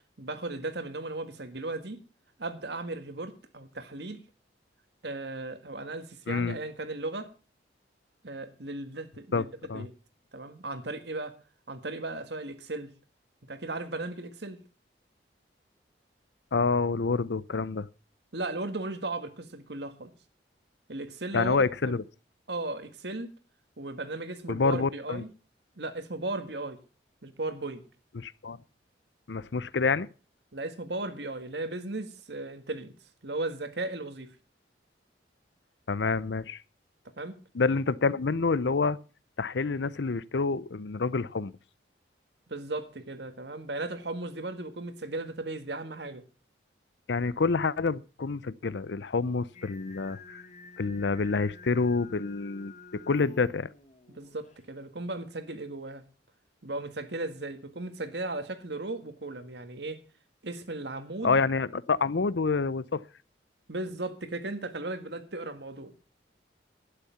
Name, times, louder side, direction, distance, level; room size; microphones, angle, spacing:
voice 1, 0.2-2.0 2.4-4.2 5.0-7.3 8.2-9.5 9.7-9.9 10.3-11.4 11.7-12.9 13.5-14.6 18.3-20.1 20.9-21.6 22.5-23.3 23.8-25.3 25.8-26.8 27.2-27.8 30.5-32.9 33.2-34.3 37.2-37.4 42.5-46.2 54.1-56.0 56.6-60.0 60.4-61.4 63.7-65.9, right 2 dB, 65° right, 1.8 m, -36 dB
voice 2, 6.3-6.6 9.3-9.4 9.7-9.9 16.5-17.9 21.3-22.0 24.5-25.2 28.2-28.6 29.3-30.1 35.9-36.6 37.5-39.0 39.4-41.5 47.1-50.4 50.8-53.7 61.2-63.0, left 4 dB, 70° left, 0.6 m, -27 dB
Singing, 49.5-54.7, left 3 dB, 40° left, 1.2 m, -50 dB
12.0 x 10.0 x 5.7 m
head